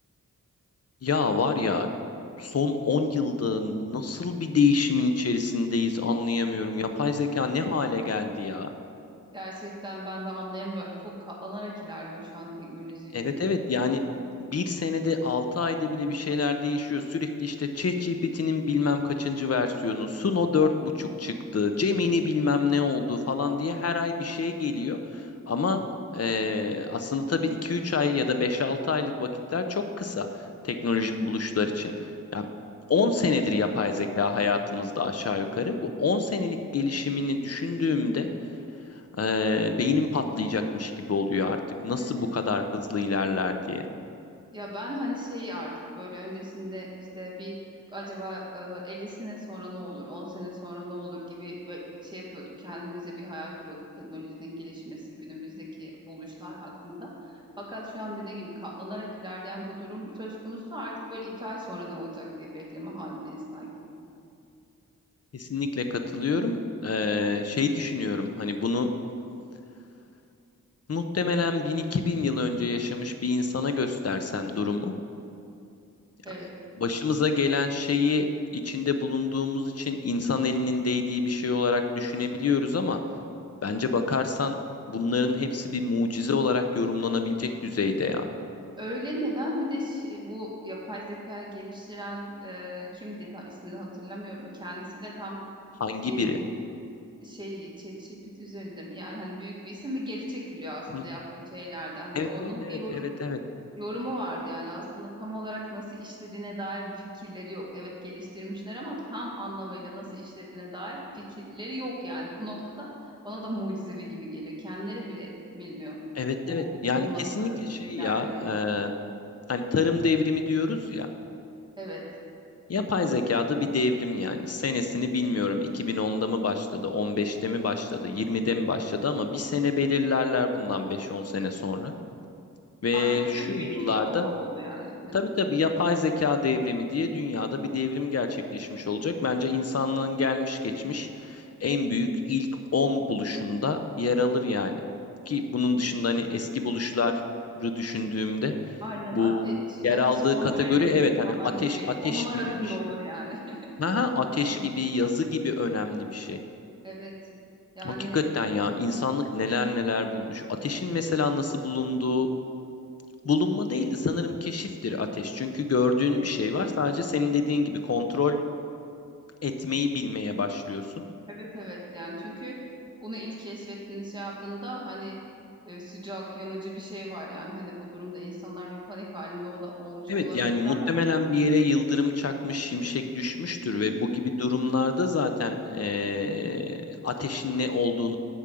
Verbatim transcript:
Ya var ya son on yılda nasıl bir değişimin içerisindeyiz anlayamıyorum. Yapay zeka ne hale geldi ya? Gerçekten ben de anlayamıyorum. Çok katlanarak ilerliyor şu an teknoloji. Evet evet yani bir senede altı ayda bile bir şeyler değişiyor. Sürekli işte ChatGPT'nin bilmem kaçıncı versiyonu, Suno dört buçuk çıktı, Gemini bilmem ne oldu falan diye her ay bir şey geliyor. Ama eee, aslında tabii iki üç ay ya da beş altı aylık vakitler çok kısa teknolojik buluşlar için. Yani on senedir yapay zeka hayatımızda aşağı yukarı. Bu on senelik gelişimini düşündüğümde ee, beynim patlayacakmış gibi oluyor artık. Nasıl bu kadar hızlı ilerler diye. Ya ben hani şeyi artık böyle öncesinde işte bir acaba e, elli sene sonra ne olur, on sene sonra ne olur gibi böyle şey yapıyorduk. Kendimize bir hayal kuruyorduk teknolojinin gelişmesi, günümüzdeki buluşlar hakkında. Fakat şu an dediğim gibi katlanarak ilerleyen bir durum söz konusu. Artık böyle iki ay sonra ne olacak diye bekleme halindeyiz sanki. Kesinlikle katılıyorum. Ee, şey düşünüyorum hani bunu muhtemelen bin iki bin yıl önce yaşamış bir insana göstersen durumu Evet. başımıza gelen şeyi içinde bulunduğumuz için insan elinin değdiği bir şey olarak düşünebiliyoruz ama bence bakarsan bunların hepsi bir mucize olarak yorumlanabilecek düzeyde ya. Öyle neden? Bir de ş- bu yapay zeka geliştiren e, kimdi? Tam ismini hatırlamıyorum. Kendisi de tam Hangi bu biri? şey ChatGPT üzerinde mi? Yani hani büyük bir isim ve geri çekiliyor Hı aslında hı. yaptığı şeylerden. Hani Evet, onun bir evet, yorum, evet, evet. yorumu vardı yani aslında tam olarak nasıl işlediğine dair bir fikirleri yok. Evet geliştirmişler ama tam anlamıyla nasıl işlediğine dair fikirleri yok yani. Bu noktada bana da mucizevi gibi geliyor. Kendileri bile bilmiyor. Evet evet Bu yani yolu nasıl kesinlikle şey ya ilerlediğini. e, hani tarım devrimi diyoruz ya, Evet. yapay zekada bir devrim yani senesini bilmiyorum, iki bin onda mı başladı, on beşte mi başladı, yirmide mi başladı ama bir sene belirlerler bundan beş on sene sonra ve Artık şu belli bir şey yıllarda olmalı yani. tabii tabii yapay zeka devrimi diye dünyada bir devrim gerçekleşmiş olacak. Bence insanlığın gelmiş geçmiş en büyük ilk on buluşunda yer alır yani. Ki bunun dışında hani eski buluşları düşündüğümde Aynen bu ateş, yer ateş aldığı kategori bombayı evet hani falan ateş gibi ateş gibi bir onların da şey. olur yani. Ha, ateş gibi, yazı gibi önemli bir şey. Evet. Yani Hakikaten ya insanlık neler neler bulmuş. Ateşin mesela nasıl bulunduğu bulunma değildi sanırım keşiftir ateş. Çünkü gördüğün bir şey var. Sadece senin dediğin gibi kontrol etmeyi bilmeye başlıyorsun. evet evet yani çünkü bunu ilk keşfettiğinde şey yaptığında hani e, sıcak yanıcı bir şey var yani hani bu durumda insanlar bir panik halinde ola- olmuş Evet yani olabilirler ama muhtemelen bir yere yıldırım çakmış, şimşek düşmüştür ve bu gibi durumlarda zaten eee, ateşin ne olduğunu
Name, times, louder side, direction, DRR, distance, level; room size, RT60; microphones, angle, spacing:
voice 1, 1.0-1.9 2.4-8.7 13.1-14.0 14.4-25.8 26.1-31.9 32.3-32.5 32.9-38.3 39.2-43.9 65.3-68.9 70.9-74.9 76.8-78.3 78.5-83.0 83.6-84.6 84.9-88.3 95.8-96.4 100.9-101.0 102.1-103.4 116.2-118.9 119.5-121.1 122.7-131.9 132.8-134.3 135.1-144.8 145.3-147.1 147.5-148.5 149.1-149.4 149.8-152.8 153.8-156.4 157.8-162.3 163.2-168.4 169.4-171.0 180.1-188.2, left 4 dB, 50° left, 7 dB, 0.8 m, -27 dB
voice 2, 9.3-13.5 22.4-22.5 33.5-33.6 42.0-42.2 44.5-47.6 47.9-63.9 76.2-76.5 88.8-95.4 96.0-96.4 97.2-103.0 103.8-116.0 116.4-117.6 117.9-118.6 121.8-122.0 132.9-135.4 145.7-145.9 148.8-153.6 153.9-154.1 154.5-154.8 156.8-157.1 157.8-158.2 166.1-166.3 171.3-172.5 173.0-175.2 175.6-180.9 183.6-184.0, equal, 15° right, -4 dB, 2.1 m, -37 dB
8.5 x 5.4 x 7.7 m, 2.6 s
cardioid pair, 70°, 33 cm